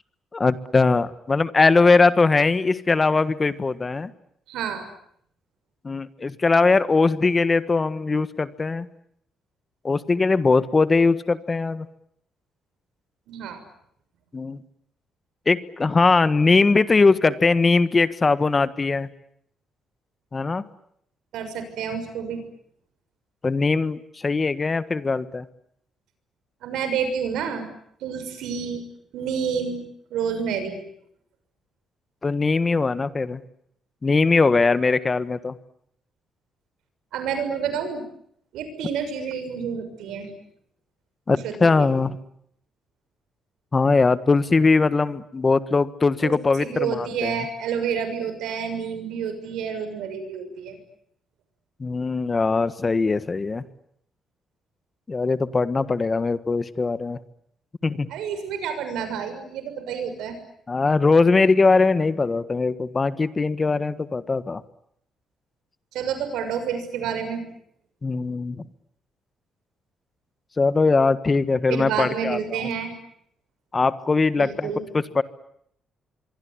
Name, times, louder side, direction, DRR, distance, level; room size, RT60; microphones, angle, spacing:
voice 1, 0.3-4.1 5.8-8.9 9.8-11.9 14.3-14.6 15.5-19.1 20.3-20.6 23.4-25.4 32.2-33.4 34.0-35.5 41.3-42.2 43.7-47.4 51.8-53.6 55.1-57.2 57.8-58.1 60.7-64.6 68.0-68.7 70.6-72.7 73.7-75.2, left 4 dB, 30° left, 14 dB, 1.5 m, -21 dB
voice 2, 4.5-4.9 13.3-13.6 21.3-22.4 26.6-27.7 28.0-28.8 29.1-30.8 37.1-38.0 38.5-40.3 41.3-42.0 46.2-50.8 58.1-60.4 65.9-67.4 71.7-72.9 74.3-74.8, right 7 dB, 85° right, 9 dB, 6.5 m, -29 dB
25.5 x 24.0 x 9.9 m, 0.71 s
cardioid pair, 90°, 0 cm